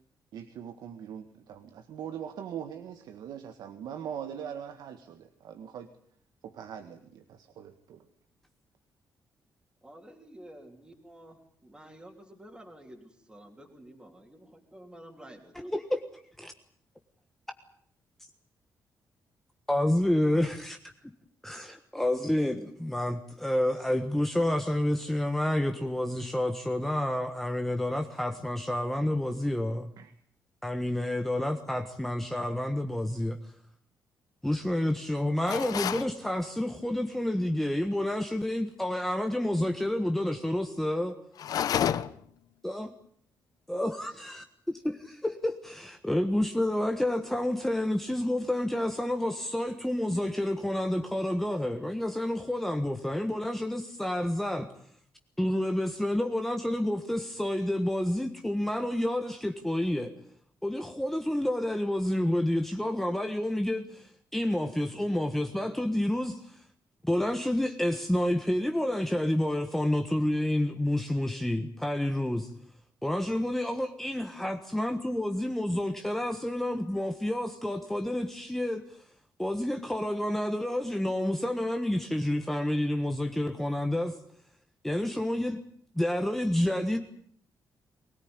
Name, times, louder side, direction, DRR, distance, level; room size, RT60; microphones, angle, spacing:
voice 1, 0.3-5.9 6.4-8.1 30.0-30.1, right 8 dB, 85° right, 8 dB, 1.8 m, -41 dB
voice 2, 9.8-15.7, right 1 dB, 10° right, -1 dB, 3.5 m, -50 dB
voice 3, 15.5-16.0 16.4-16.5 19.7-20.8 21.4-29.9 30.6-33.4 34.4-41.2 42.6-42.9 43.7-44.4 44.8-54.7 55.4-60.1 60.6-66.6 67.0-72.5 73.0-78.9 79.4-84.2 84.8-85.6 85.9-87.0, left 1 dB, 5° left, 5 dB, 1.4 m, -29 dB
sound 1, 35.5-36.1 41.4-42.3, left 9 dB, 65° left, 1.0 m, -29 dB
24.0 x 18.0 x 9.7 m, 0.62 s
cardioid pair, 150°, 7 cm